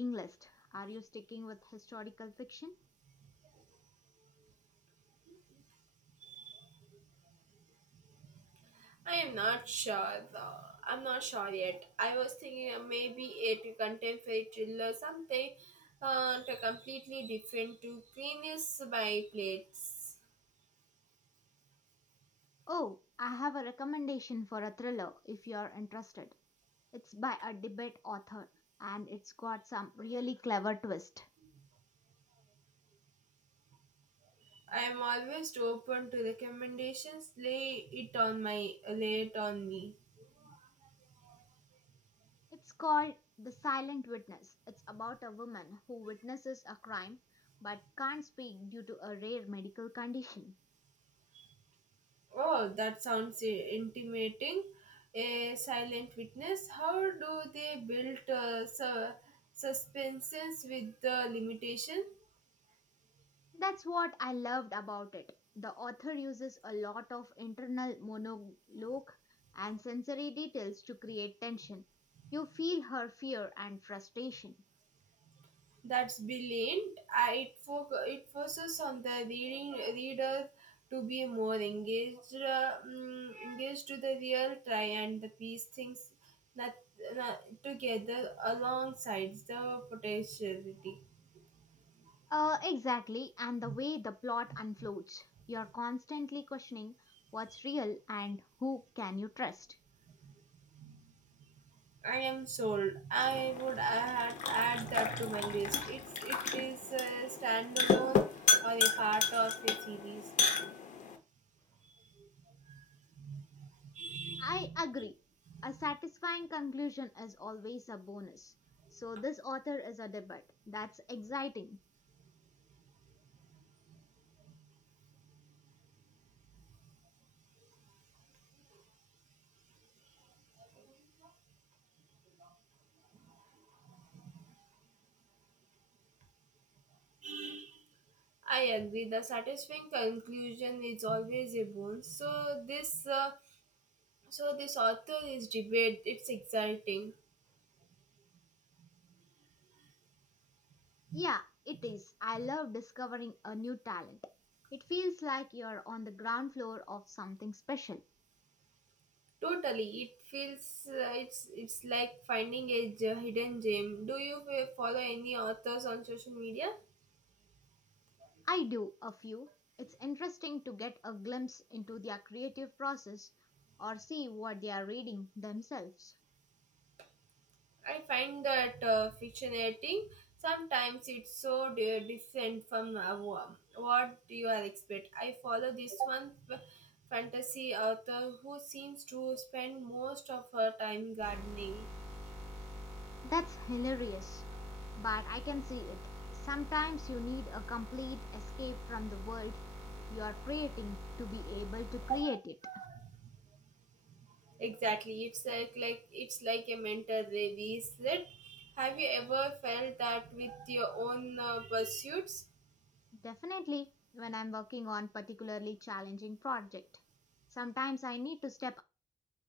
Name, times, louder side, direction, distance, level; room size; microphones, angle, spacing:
voice 1, 0.0-2.7 22.7-26.3 26.9-28.5 28.8-31.3 42.8-44.5 44.9-47.2 47.6-50.5 63.5-65.2 65.6-69.2 69.5-71.8 72.3-74.5 92.3-96.9 97.3-99.7 114.4-115.1 115.6-118.5 118.9-121.8 151.1-154.2 154.7-158.0 168.5-169.5 169.8-173.3 173.8-176.1 193.3-194.4 195.0-196.0 196.4-199.6 200.1-202.8 213.1-213.9 214.1-216.8 217.6-218.8, left 3 dB, 25° left, 0.4 m, -40 dB
voice 2, 6.2-6.7 8.8-19.6 34.7-39.9 40.4-40.6 41.2-41.4 51.3-51.5 52.3-59.2 59.6-62.1 72.2-72.4 75.8-86.0 86.6-86.7 87.0-91.0 93.6-93.7 100.7-101.1 102.0-110.3 112.2-112.3 112.7-112.8 113.2-114.8 115.5-115.9 123.9-124.0 124.5-124.7 130.6-130.8 131.2-131.3 132.4-132.5 133.9-134.4 137.2-137.8 138.4-143.3 144.3-147.1 151.1-151.2 159.4-166.8 177.8-191.8 194.9-195.0 202.1-202.4 202.6-203.3 204.6-212.4, right 4 dB, 75° right, 0.7 m, -37 dB
sound 1, 103.1-111.2, left 5 dB, 80° left, 0.7 m, -33 dB
sound 2, 191.2-202.2, left 1 dB, 45° right, 2.2 m, -45 dB
4.7 x 2.5 x 2.6 m
cardioid pair, 65°, 13 cm